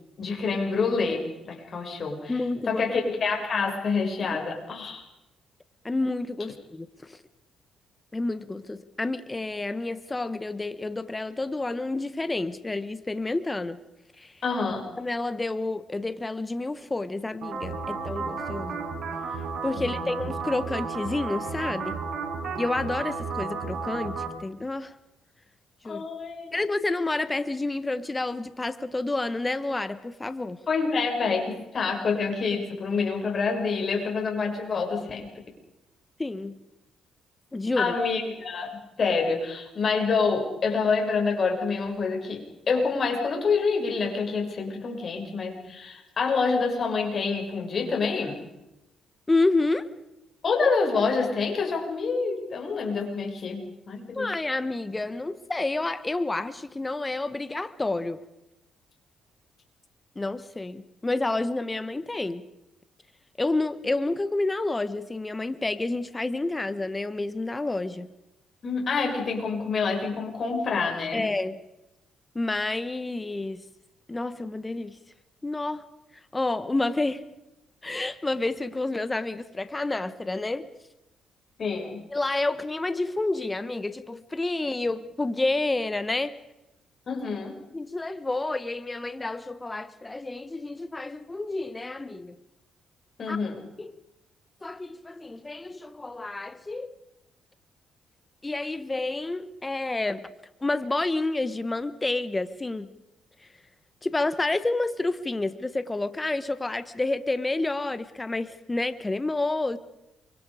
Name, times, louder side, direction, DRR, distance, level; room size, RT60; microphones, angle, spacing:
voice 1, 0.2-2.3 2.6-5.0 14.4-14.9 19.7-20.3 25.8-26.6 30.7-35.3 37.8-48.4 50.4-54.3 68.6-71.2 81.6-82.0 87.1-87.6 93.2-93.7, left 4 dB, 45° left, 2 dB, 6.4 m, -27 dB
voice 2, 2.3-2.8 5.8-7.2 8.1-13.8 14.2-14.3 15.0-18.9 19.6-22.0 22.6-24.9 25.8-26.0 26.5-30.6 36.2-36.5 37.5-37.9 49.3-49.9 54.1-58.2 60.1-62.4 63.4-68.1 71.1-71.6 72.3-73.6 74.1-74.9 75.4-75.8 76.3-77.2 77.8-80.7 82.1-86.4 87.7-92.4 93.3-93.4 93.8-93.9 94.6-96.9 98.4-100.3 100.6-102.9 104.0-109.8, left 2 dB, 20° left, 13 dB, 1.2 m, -29 dB
sound 1, 17.4-24.3, right 4 dB, 65° right, 7.6 m, -33 dB
28.0 x 25.0 x 5.0 m, 0.93 s
cardioid pair, 90°, 0 cm